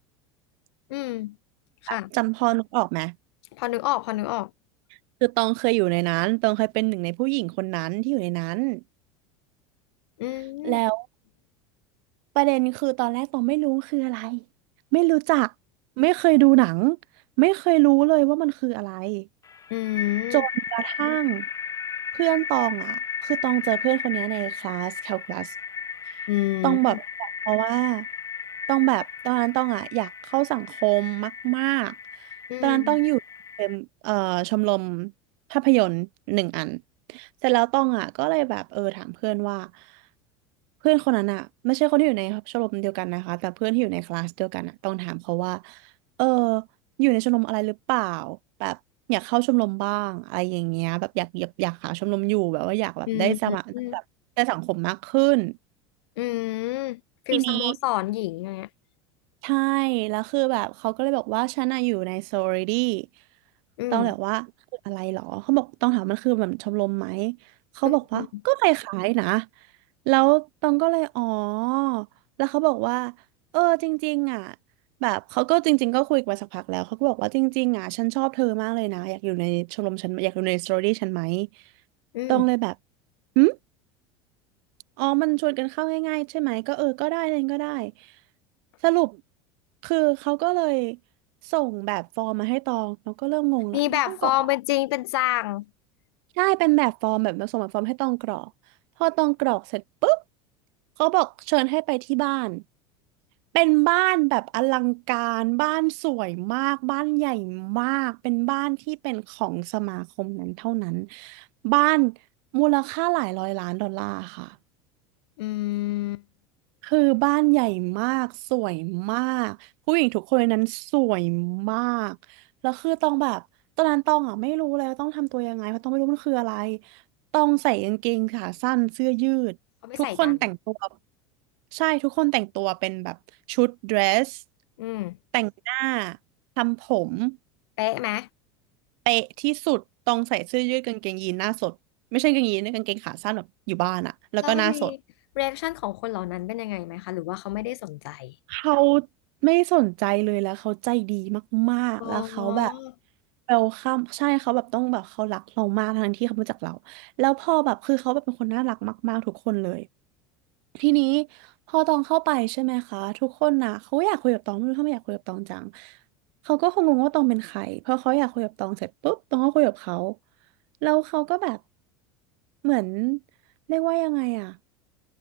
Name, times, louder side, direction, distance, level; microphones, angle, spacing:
voice 1, 0.9-1.4 1.8-2.1 3.5-4.5 10.2-10.8 19.7-20.4 26.3-27.0 32.5-33.0 53.1-54.0 56.2-57.0 57.3-58.7 63.8-64.1 67.8-68.3 82.1-82.5 93.7-95.7 115.4-116.2 129.8-130.4 134.8-135.2 137.8-138.3 144.4-145.0 145.4-148.3 152.0-152.9, left 18 dB, 65° left, 0.9 m, -28 dB
voice 2, 1.9-3.1 5.2-8.8 10.6-11.1 12.3-14.4 14.9-15.5 16.0-17.0 17.4-19.3 20.3-21.5 22.1-25.5 26.6-28.1 28.7-31.9 32.6-33.2 33.6-35.1 35.5-36.8 37.1-39.7 40.8-45.8 46.2-46.7 47.0-48.8 49.1-53.6 53.9-54.0 54.4-55.6 57.3-57.8 59.4-63.1 63.9-64.5 64.9-67.4 67.8-69.5 70.1-72.1 72.4-73.1 73.5-74.5 75.0-81.5 82.3-82.7 83.4-83.6 85.0-87.9 88.8-89.2 89.8-91.0 91.5-93.8 94.1-94.3 96.4-98.5 99.0-100.2 101.0-102.6 103.5-112.2 112.5-114.5 116.8-119.6 119.9-122.2 122.6-123.4 123.8-126.8 127.3-129.6 130.0-130.8 131.7-133.2 133.5-134.4 135.3-136.2 136.6-137.4 139.1-141.7 142.1-144.9 148.5-149.1 149.4-152.7 153.5-159.9 160.7-161.3 161.7-165.9 166.5-170.2 170.8-171.6 172.6-173.2 173.7-174.6, right 36 dB, 55° right, 0.7 m, -24 dB
sound 1, 19.5-33.8, left 6 dB, 20° left, 1.3 m, -35 dB
figure-of-eight pair, 80°, 15 cm